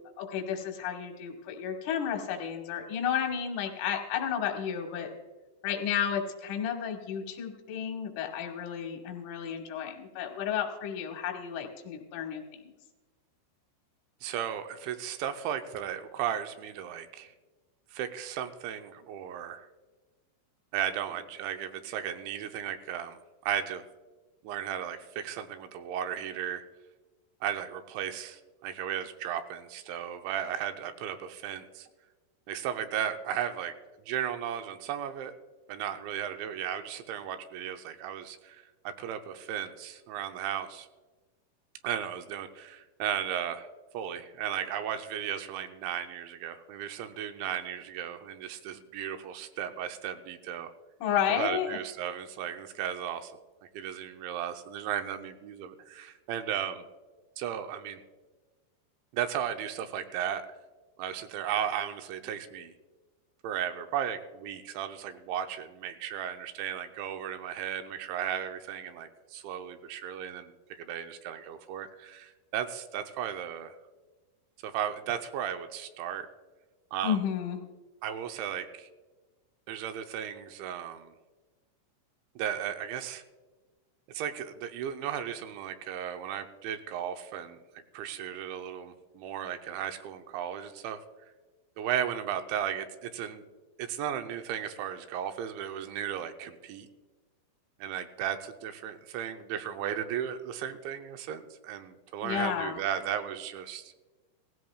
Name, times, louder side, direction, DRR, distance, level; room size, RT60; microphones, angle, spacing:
voice 1, 0.2-5.1 5.6-12.7 51.0-51.8 77.0-77.6 102.2-102.8, left 8 dB, 90° left, 2 dB, 4.0 m, -32 dB
voice 2, 14.2-17.3 17.9-19.7 20.7-23.9 24.4-26.6 27.4-31.9 32.5-33.7 34.1-35.4 35.7-40.9 41.8-50.7 51.3-53.3 53.7-56.8 57.4-58.0 59.1-60.4 61.0-62.7 63.4-73.8 74.6-76.3 76.9-77.2 78.0-78.9 79.7-81.1 82.4-83.2 84.1-87.6 87.9-91.0 91.8-93.4 93.8-96.9 97.8-103.9, right 9 dB, 80° right, 7 dB, 3.0 m, -35 dB
17.5 x 15.5 x 2.3 m, 1.3 s
omnidirectional pair, 5.5 m